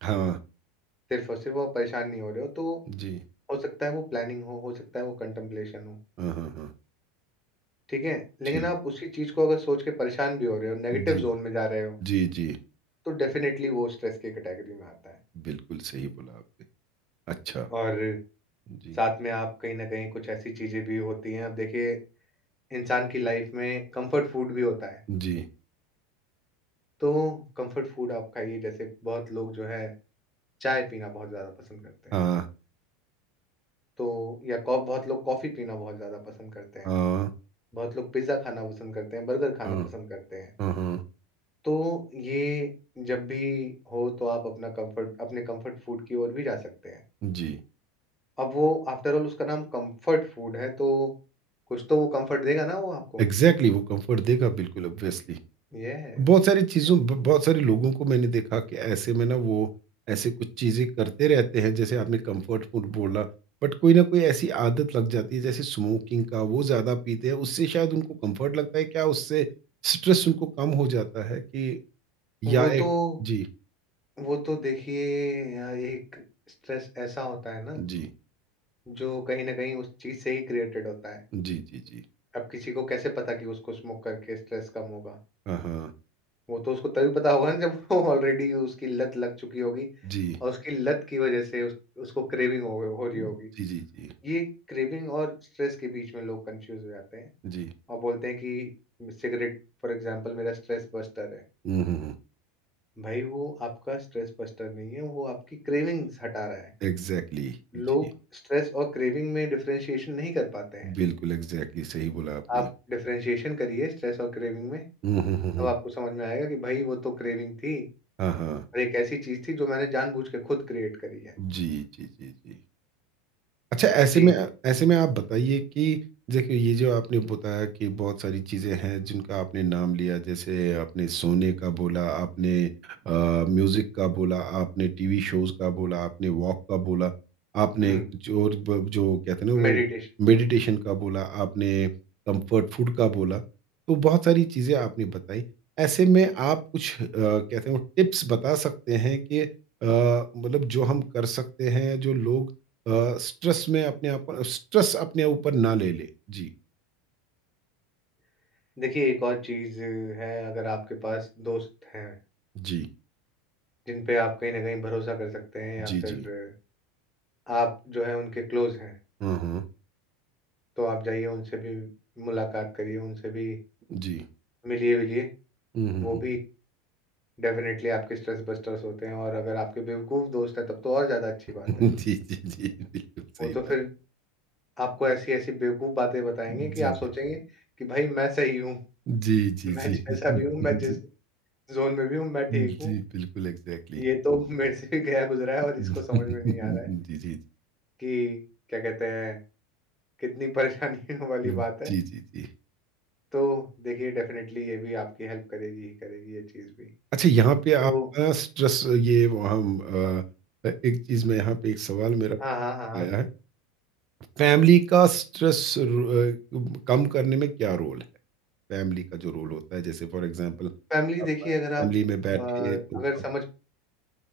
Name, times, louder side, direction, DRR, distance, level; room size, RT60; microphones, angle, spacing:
voice 1, 0.0-0.4 2.9-3.2 6.2-6.7 8.5-8.6 10.9-11.2 12.0-12.6 15.4-16.4 17.3-17.7 18.7-19.0 25.1-25.5 32.1-32.5 36.8-37.3 39.6-39.9 40.6-41.0 47.2-47.6 53.2-55.4 56.2-59.7 60.1-63.3 63.6-69.5 69.8-71.8 72.4-72.8 73.2-73.4 77.8-78.1 81.3-82.0 85.5-85.9 90.1-90.4 93.1-93.3 93.6-94.1 97.4-97.7 101.6-102.1 106.8-107.8 110.8-112.7 115.0-115.7 118.2-118.6 121.4-122.5 123.7-126.0 126.3-137.1 137.5-139.8 140.2-141.9 142.3-143.4 143.9-145.4 145.8-149.5 149.8-152.5 152.9-156.5 162.6-162.9 165.8-166.3 169.2-169.6 173.9-174.2 175.7-176.2 181.7-183.6 186.5-187.0 189.1-190.4 190.7-191.0 192.5-194.0 195.8-197.4 201.4-202.5 207.1-210.2 210.6-212.4 212.9-213.3 214.4-218.0 218.7-220.7 221.4-223.0, right 8 dB, 45° right, 11 dB, 0.5 m, -25 dB
voice 2, 1.1-2.8 3.5-6.0 7.9-12.0 13.1-15.1 17.7-18.2 19.0-22.0 22.7-25.0 27.0-29.9 30.6-31.8 34.0-36.9 37.7-40.5 41.6-42.7 43.0-47.0 48.4-51.1 51.7-53.2 55.7-56.2 72.5-73.2 74.2-76.2 76.7-77.8 78.9-81.2 82.3-85.2 86.5-89.9 90.4-93.5 94.2-97.3 97.9-98.7 99.0-99.5 99.8-101.4 103.0-105.4 105.6-106.6 107.7-110.9 112.5-114.8 115.6-117.9 118.7-121.3 124.1-124.3 137.8-138.0 139.6-140.1 158.8-162.1 163.9-166.5 167.5-168.9 170.8-171.9 172.2-173.6 174.6-175.3 176.0-176.4 177.4-181.7 183.4-183.9 184.8-187.4 187.8-188.8 189.6-191.0 191.7-193.0 193.9-196.9 198.0-198.4 198.7-199.4 200.2-201.9 203.3-206.9 207.8-208.1 212.4-213.1 220.9-221.9 222.3-223.4, left 1 dB, 5° left, 1 dB, 1.2 m, -29 dB
3.7 x 2.9 x 2.6 m, 0.30 s
hypercardioid pair, 100°, 0 cm